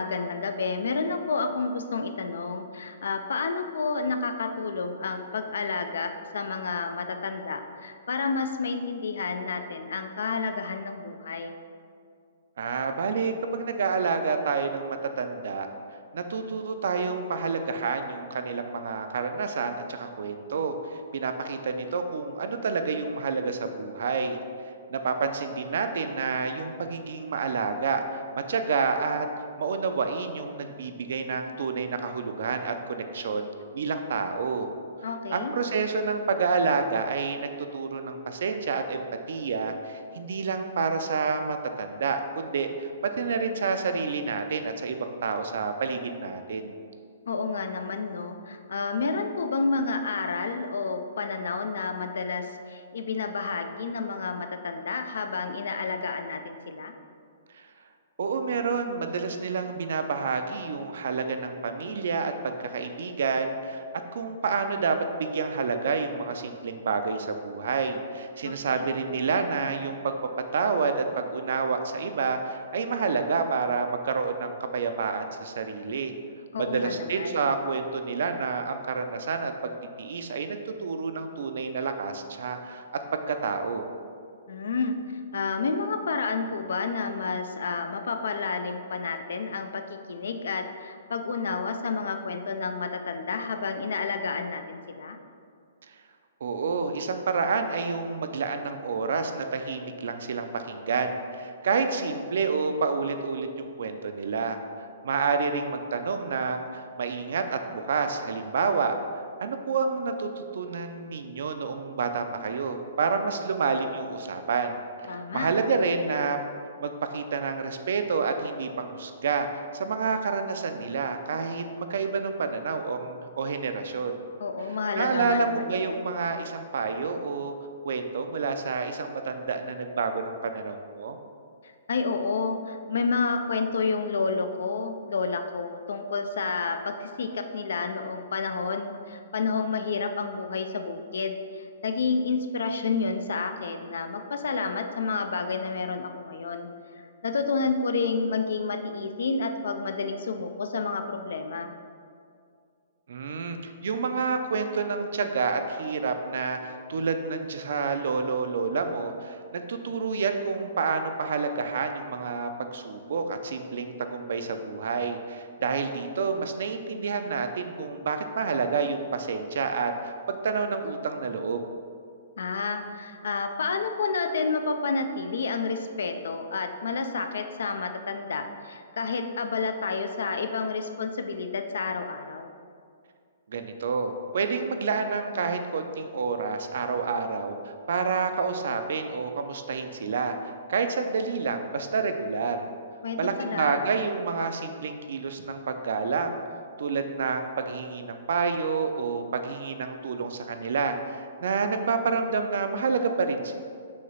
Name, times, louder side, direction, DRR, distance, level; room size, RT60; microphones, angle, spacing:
voice 1, 0.0-11.6 35.0-35.5 47.3-56.9 68.4-68.9 76.5-77.4 84.5-85.0 85.3-95.2 115.1-115.5 124.4-126.1 131.9-146.7 147.0-151.7 172.4-182.5 193.0-193.8, left 4 dB, 75° left, 7 dB, 0.5 m, -30 dB
voice 2, 12.6-15.7 16.1-24.4 24.9-29.3 29.6-34.7 35.3-46.7 57.5-57.6 58.2-63.9 64.1-70.1 70.5-76.1 76.6-82.8 83.1-83.8 96.4-104.6 105.0-108.9 109.4-116.4 116.8-124.2 125.0-127.5 127.8-131.2 153.1-171.6 183.5-190.4 190.7-192.7 193.2-196.4 196.8-203.5, right 5 dB, 60° right, 7 dB, 0.5 m, -29 dB
6.3 x 2.9 x 5.6 m, 2.3 s
hypercardioid pair, 175°, 0 cm